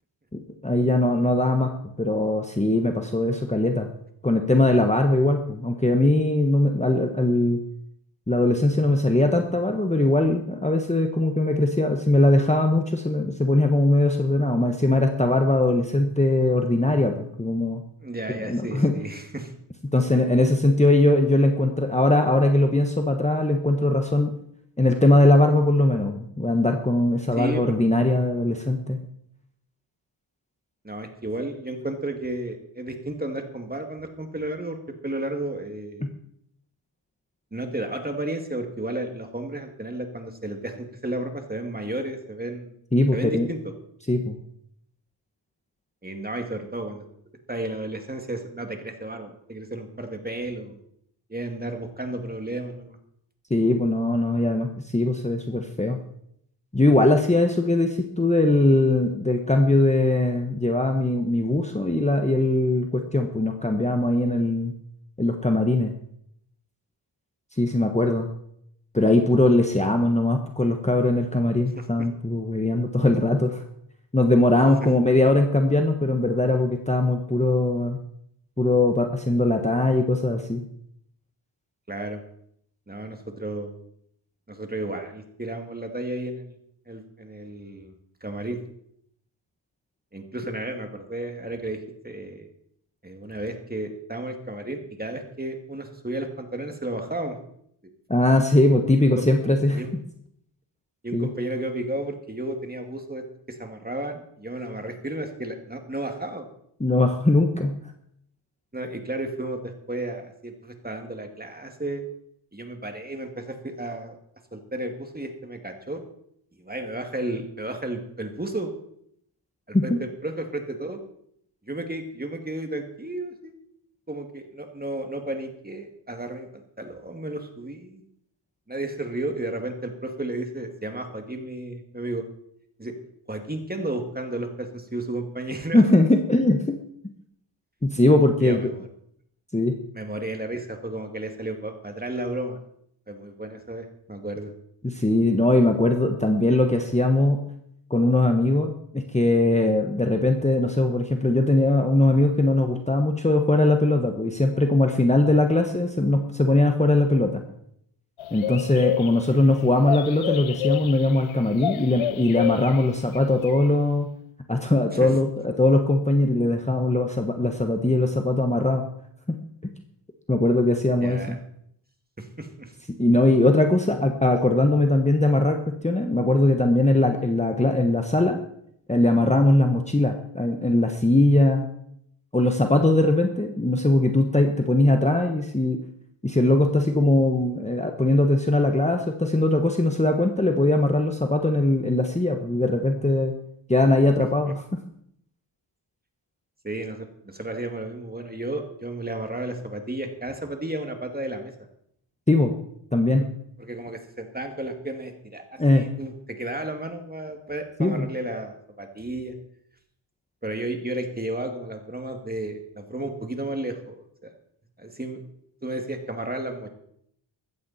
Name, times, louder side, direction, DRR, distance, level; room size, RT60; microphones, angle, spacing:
voice 1, 0.3-1.7 2.0-3.9 4.2-7.6 8.3-17.8 18.4-18.9 19.9-24.3 24.8-29.0 42.9-43.5 44.1-44.4 53.5-56.0 56.7-64.7 65.2-65.9 67.6-68.3 68.9-73.6 74.1-78.0 78.6-80.7 98.1-99.8 101.1-101.3 106.8-107.7 119.7-119.8 135.7-136.8 137.8-138.7 139.5-139.8 144.8-147.4 147.9-157.4 158.3-164.1 164.5-168.8 169.3-169.4 170.3-171.4 173.0-178.4 178.9-181.7 182.3-185.8 186.2-193.3 193.7-194.6 202.3-202.5 202.9-203.3 205.6-205.9 207.8-208.1, left 2 dB, 15° left, 4 dB, 1.3 m, -21 dB
voice 2, 18.0-19.5 27.4-27.8 30.8-34.8 35.0-36.1 37.5-42.7 43.1-43.7 46.0-47.0 47.5-50.8 51.3-53.0 71.8-71.9 81.9-82.2 82.9-83.7 84.5-86.6 86.9-87.9 88.2-88.6 90.1-91.8 92.0-92.5 93.0-97.4 99.0-99.2 99.7-99.9 101.0-106.5 108.7-112.0 112.5-114.2 114.5-116.0 116.6-118.7 119.7-121.0 121.7-123.6 124.1-128.0 128.7-132.2 132.8-132.9 133.3-135.9 138.4-138.9 139.9-142.6 143.1-144.5 164.9-165.1 170.9-171.4 172.2-172.7 196.6-201.5 203.6-209.3 210.4-213.9 214.2-214.3 214.8-215.2 215.6-216.7, right 1 dB, 20° right, 4 dB, 2.4 m, -33 dB
sound 1, 158.2-163.2 163.4-163.7, left 12 dB, 70° left, 0.6 m, -29 dB
15.5 x 13.0 x 4.3 m, 0.70 s
wide cardioid pair, 70°, 49 cm